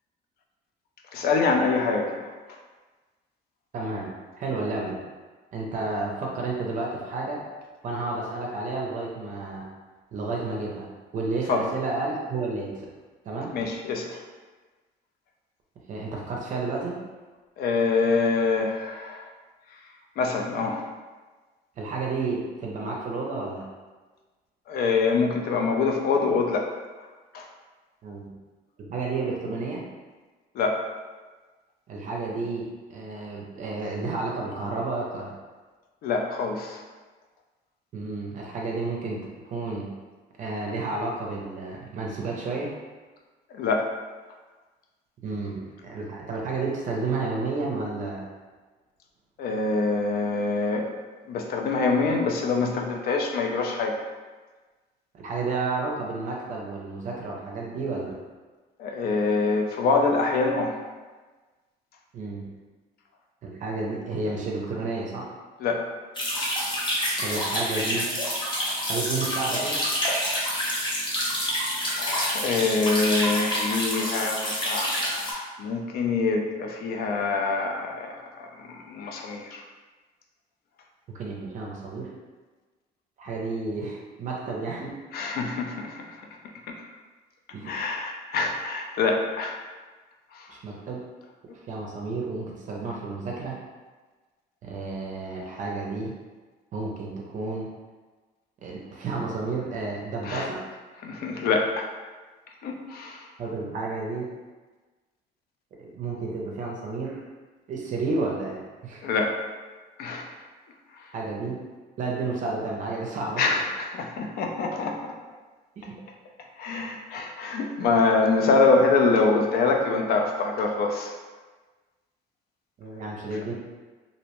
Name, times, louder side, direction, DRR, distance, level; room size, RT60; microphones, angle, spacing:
voice 1, 1.1-2.3 11.5-11.6 13.5-14.2 17.6-19.3 20.2-20.9 24.7-26.7 27.3-27.5 30.6-30.8 36.0-36.8 43.5-43.9 49.4-50.9 51.3-54.0 58.8-60.8 65.6-65.9 72.0-79.6 85.1-86.0 87.6-89.6 90.4-90.5 100.2-100.5 101.0-101.9 102.6-103.2 109.0-109.3 110.0-110.3 113.4-115.1 116.6-121.2, left 4 dB, 65° left, 2 dB, 0.4 m, -25 dB
voice 2, 3.7-4.1 4.4-5.0 5.5-7.4 7.8-9.6 10.1-10.9 11.1-12.9 13.2-13.5 15.9-17.0 21.8-23.7 28.0-28.3 28.8-29.8 31.9-35.3 37.9-39.9 40.4-42.7 45.2-48.2 55.2-58.2 62.1-62.5 63.4-65.3 67.2-68.1 68.9-69.8 81.1-82.1 83.2-84.9 87.5-87.7 90.5-91.0 91.7-93.6 94.6-96.1 96.7-97.7 98.6-100.6 103.4-104.3 105.8-107.2 107.7-109.0 111.1-111.6 112.0-113.6 115.8-116.0 122.8-123.5, right 3 dB, 50° right, -2 dB, 0.5 m, -31 dB
sound 1, 66.1-75.3, equal, 30° left, 0.9 m, -28 dB
2.6 x 2.0 x 2.9 m, 1.3 s
cardioid pair, 110°, 17 cm